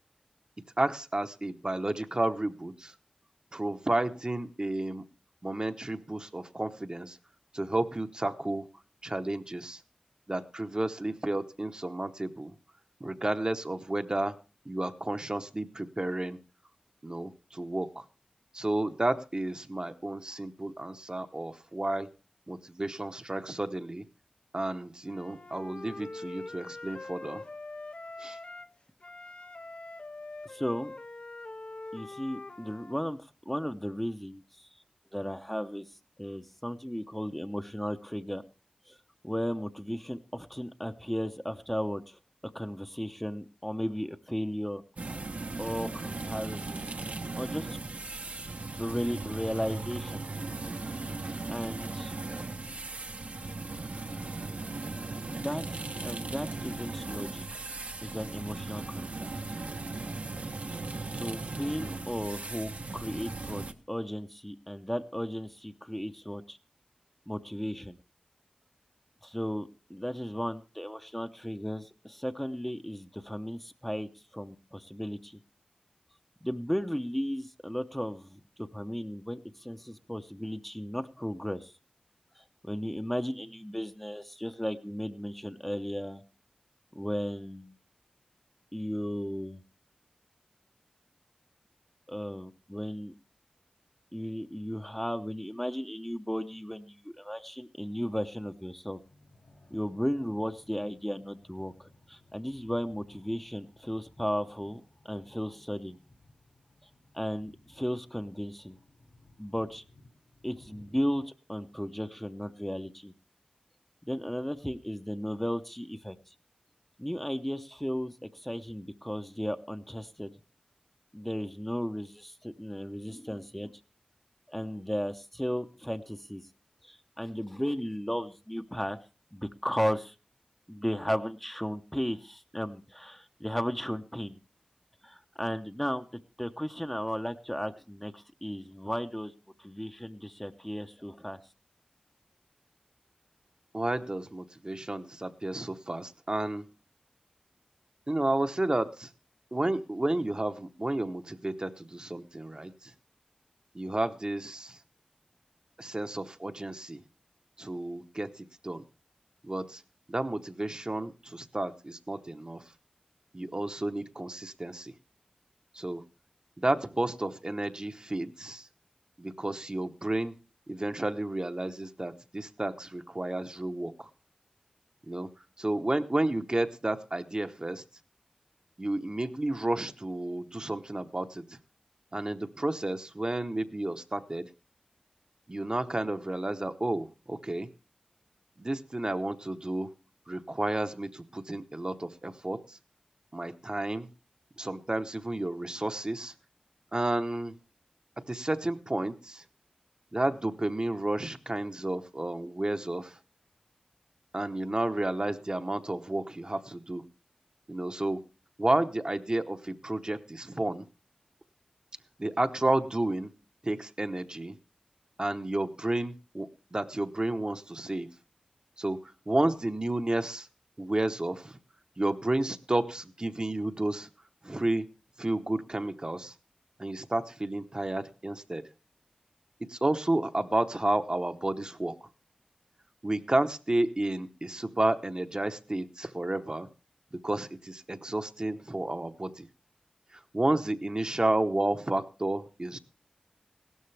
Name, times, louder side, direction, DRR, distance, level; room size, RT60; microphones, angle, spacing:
voice 1, 0.8-2.9 3.5-5.0 5.4-7.2 7.5-8.6 9.0-9.8 10.3-12.5 13.0-14.3 14.7-16.4 17.0-18.0 18.5-22.1 22.5-24.0 24.5-27.4 28.2-28.4 143.7-146.6 148.1-149.1 149.5-152.9 153.7-154.8 155.8-157.0 157.6-158.8 159.4-159.8 160.1-162.6 163.3-164.9 165.7-166.0 166.6-168.7 169.2-170.3 170.7-174.1 175.1-175.3 175.6-177.8 178.8-181.6 182.1-184.5 185.5-187.7 188.6-189.9 190.3-192.8 193.3-194.1 194.6-196.3 196.9-197.5 198.3-199.4 200.1-203.2 204.3-207.0 207.7-208.2 208.6-210.8 212.2-213.3 213.6-214.5 215.2-218.1 218.8-219.0 219.3-220.5 220.8-221.6 222.0-224.1 224.4-224.9 225.2-226.3 226.8-228.6 229.7-231.9 233.0-236.7 237.1-239.5 240.1-242.8, right 1 dB, 30° right, 7 dB, 1.0 m, -31 dB
Wind instrument woodwind instrument, 25.0-28.7 29.0-33.0, left 2 dB, 45° left, 0.7 m, -43 dB
voice 2, 30.4-30.9 31.9-33.2 33.5-34.7 35.1-35.8 36.2-38.4 38.9-39.0 39.2-42.2 42.5-44.8 45.6-46.9 47.3-47.8 48.8-50.2 51.5-52.2 55.3-57.6 58.0-59.4 60.7-60.8 61.1-66.6 67.3-68.0 69.2-75.4 76.4-81.7 82.4-86.2 86.9-87.7 88.7-89.6 92.1-93.1 94.1-99.0 99.7-106.0 107.1-108.8 109.4-109.8 110.4-113.1 114.1-116.3 117.0-120.3 121.1-123.7 124.5-126.4 126.8-129.0 129.3-130.1 130.7-134.4 135.0-136.1 136.4-139.3 139.6-141.4, equal, 5° left, 7 dB, 0.8 m, -35 dB
sound 1, 45.0-63.7, right 3 dB, 65° right, 1.1 m, -37 dB
sound 2, 99.0-111.3, left 2 dB, 80° left, 5.4 m, -60 dB
16.5 x 13.0 x 3.4 m, 0.33 s
wide cardioid pair, 50°, 3 cm